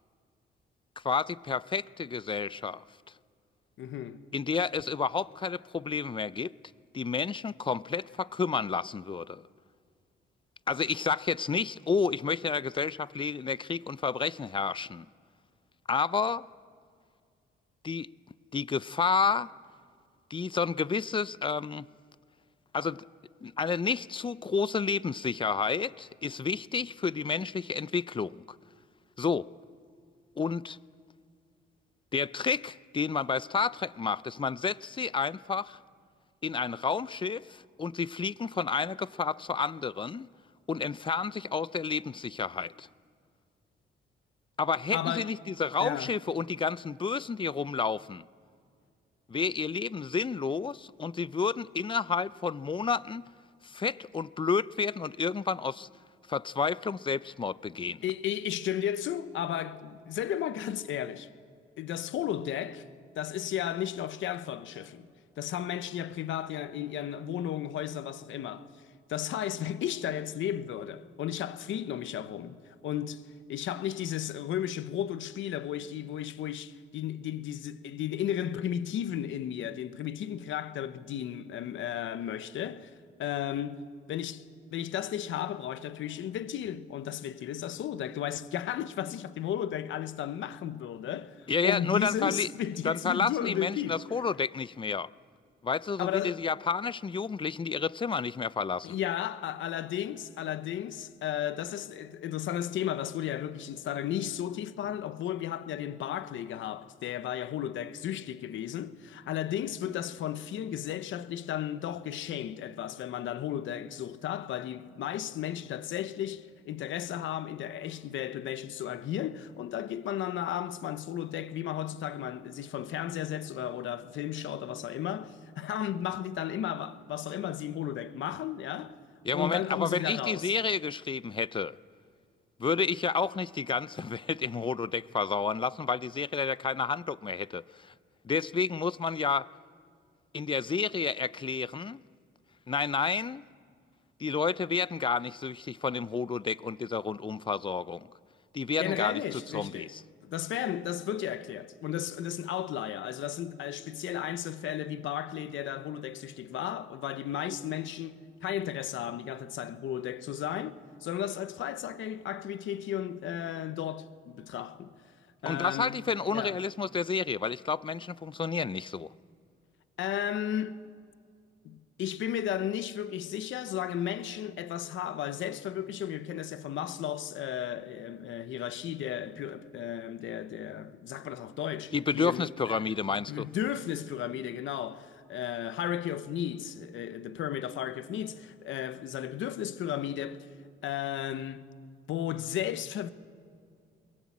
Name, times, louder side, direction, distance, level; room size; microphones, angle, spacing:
voice 1, 1.0-2.8 4.3-6.5 6.9-9.4 10.7-15.1 15.9-16.4 17.8-18.1 18.5-19.5 20.3-21.9 22.7-23.0 23.4-28.4 29.2-29.5 30.4-30.8 32.1-35.8 36.4-40.3 40.7-42.9 44.6-48.2 49.3-53.2 53.6-55.9 56.3-58.0 91.5-92.5 92.8-95.1 95.6-98.9 129.2-131.8 132.6-137.9 138.2-139.5 140.3-142.0 142.7-143.4 144.2-148.1 148.5-149.2 149.5-150.0 165.4-169.1 181.9-183.5, left 5 dB, 25° left, 0.5 m, -30 dB
voice 2, 3.8-4.2 44.9-45.3 45.8-46.1 58.0-61.3 61.8-62.9 63.2-65.1 65.4-68.7 69.1-82.9 83.2-84.5 84.7-94.0 96.0-96.4 98.8-128.9 129.3-130.5 148.8-149.9 150.2-164.9 165.4-166.0 166.3-166.6 170.0-170.8 171.6-182.9 183.1-190.5 190.8-191.6 192.1-193.1, left 11 dB, 75° left, 0.9 m, -34 dB
22.0 x 19.5 x 8.6 m
cardioid pair, 90°, 20 cm